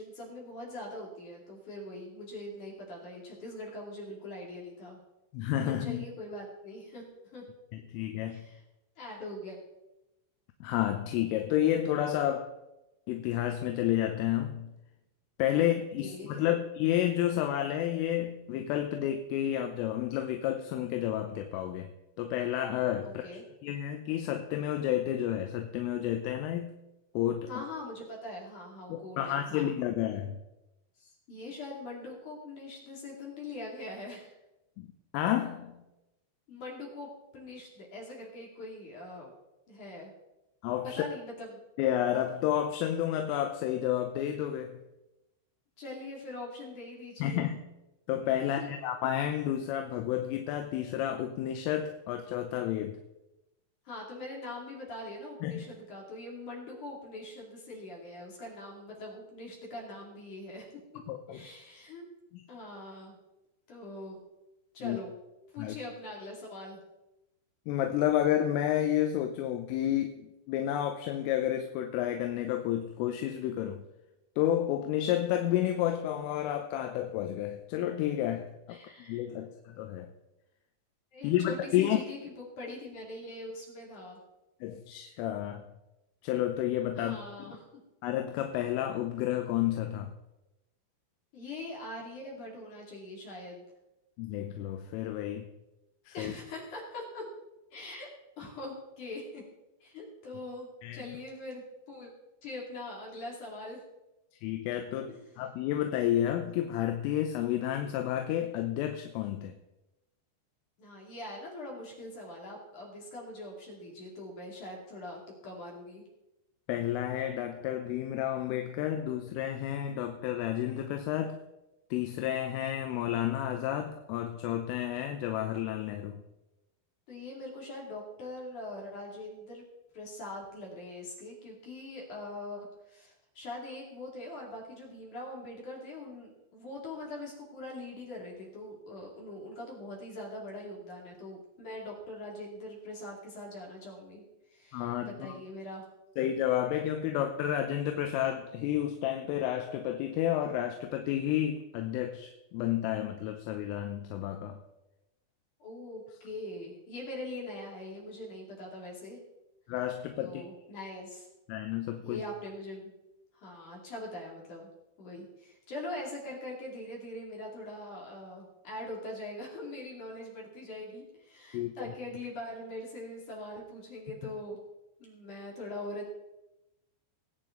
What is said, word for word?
इन सब में बहुत ज़्यादा होती है, तो फिर वही मुझे नहीं पता था, ये छत्तीसगढ़ का मुझे बिल्कुल आइडिया नहीं था। पर चलिए कोई बात नहीं। ठीक है। ऐड हो गया। हाँ ठीक है, तो ये थोड़ा सा इतिहास में चले जाते हैं हम। पहले ओके। इस मतलब ये जो सवाल है ये विकल्प देख के ही आप जवाब मतलब विकल्प सुन के जवाब दे पाओगे। तो पहला अ, ओके। प्रश्न ये है कि सत्यमेव जयते जो है, सत्यमेव जयते है ना एक कोट, हाँ हाँ मुझे पता है, हाँ हाँ वो वो कोट है, कहाँ से हाँ। लिया गया है? ये शायद मंडूकोपनिषद से तो नहीं लिया गया है। हाँ। मंडूकोपनिषद ऐसा करके कोई आ, है। पता ऑप्शन नहीं मतलब। यार, अब तो ऑप्शन दूंगा तो आप सही जवाब दे ही दोगे। चलिए फिर ऑप्शन दे ही दीजिए। तो पहला है रामायण, दूसरा भगवत गीता, तीसरा उपनिषद और चौथा वेद। हाँ तो मैंने नाम भी बता दिया ना उपनिषद का, तो ये मंडूको उपनिषद से लिया गया है, उसका नाम मतलब उपनिषद का नाम भी ये है। हाँ। तो चलो पूछिए अपना अगला सवाल। मतलब अगर मैं ये सोचूं कि बिना ऑप्शन के अगर इसको ट्राई करने का को, कोशिश भी करूं तो उपनिषद तक भी नहीं पहुंच पाऊंगा, और आप कहाँ तक पहुंच गए? चलो ठीक है, आपका नॉलेज अच्छा तो है। एक ये छोटी सी बताइए। जीके की बुक पढ़ी थी मैंने, ये उसमें था। अच्छा, चलो तो ये बता दो, हाँ। भारत का पहला उपग्रह कौन सा था? ये आर्यभट्ट होना चाहिए शायद। देख लो फिर वही सही ओके। तो है। चलिए फिर पूछिए अपना अगला सवाल। ठीक है, तो आप ये बताइए अब कि भारतीय संविधान सभा के अध्यक्ष कौन थे? हाँ ये आया ना थोड़ा मुश्किल सवाल, आप अब इसका मुझे ऑप्शन दीजिए तो मैं शायद थोड़ा तुक्का मारूंगी। पहला है डॉक्टर भीमराव अंबेडकर, दूसरे हैं डॉक्टर राजेंद्र प्रसाद, तीसरे हैं मौलाना आजाद और चौथे हैं जवाहरलाल नेहरू। तो ये मेरे को शायद डॉक्टर राजेंद्र प्रसाद लग रहे हैं इसके, क्योंकि अ, शायद एक वो थे और बाकी जो भीमराव अंबेडकर थे उन वो तो मतलब इसको पूरा लीड ही कर रहे थे, तो अ, उन, उनका तो बहुत ही ज्यादा बड़ा योगदान है, तो मैं डॉक्टर राजेंद्र प्रसाद के साथ जाना चाहूंगी। हाँ, तो बताइए मेरा। सही जवाब है, क्योंकि डॉक्टर राजेंद्र प्रसाद ही उस टाइम पे राष्ट्रपति थे और राष्ट्रपति ही अध्यक्ष बनता है मतलब संविधान सभा का। ओके। ये मेरे लिए नया है, ये मुझे नहीं पता था वैसे। राष्ट्रपति तो नाइस। है ना सब ये कुछ। आपने मुझे हाँ अच्छा बताया मतलब। वही। चलो ऐसे कर करके धीरे धीरे मेरा थोड़ा ऐड होता जाएगा मेरी नॉलेज बढ़ती जाएगी, ठीक है। ताकि अगली बार मेरे से सवाल पूछेंगे तो मैं थोड़ा और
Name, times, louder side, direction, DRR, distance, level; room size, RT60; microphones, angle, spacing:
voice 1, 0.0-5.0 5.6-7.0 7.3-7.5 8.3-8.6 9.0-9.6 15.5-15.7 16.0-16.4 23.0-23.4 27.5-29.7 31.0-34.4 36.5-39.3 39.7-40.1 40.8-41.6 45.8-47.4 48.4-48.7 53.9-60.7 61.3-62.1 62.5-63.2 63.7-64.2 64.7-65.1 65.5-66.8 78.7-79.5 81.1-84.2 87.0-87.7 91.3-93.6 96.1-97.2 97.7-99.4 99.8-101.6 101.9-102.1 102.4-103.8 105.1-105.2 110.8-116.0 127.1-129.7 129.9-144.2 144.5-145.9 155.6-159.2 160.2-161.3 162.0-162.9 163.3-164.7 165.0-174.6 175.0-176.1, left 2 dB, 45° left, -2 dB, 3.5 m, -42 dB
voice 2, 5.3-6.1 7.7-8.4 10.6-12.6 13.1-14.7 15.4-21.9 22.2-23.3 23.6-26.7 27.2-27.6 28.9-30.4 34.8-34.9 35.1-35.7 40.6-41.0 41.8-44.8 47.2-47.6 48.1-53.0 55.4-55.6 61.1-61.4 64.8-65.0 65.6-65.8 67.7-73.8 74.4-78.8 79.1-80.1 81.2-82.0 84.6-85.6 86.2-87.2 87.5-87.6 88.0-90.1 94.2-95.5 96.1-96.3 100.8-101.0 104.4-109.6 116.7-121.4 121.9-126.2 144.7-145.4 146.2-154.6 159.7-160.5 161.5-162.2 171.5-172.0, left 11 dB, 85° left, 5 dB, 3.4 m, -31 dB
21.5 x 8.5 x 3.8 m, 0.95 s
omnidirectional pair, 5.7 m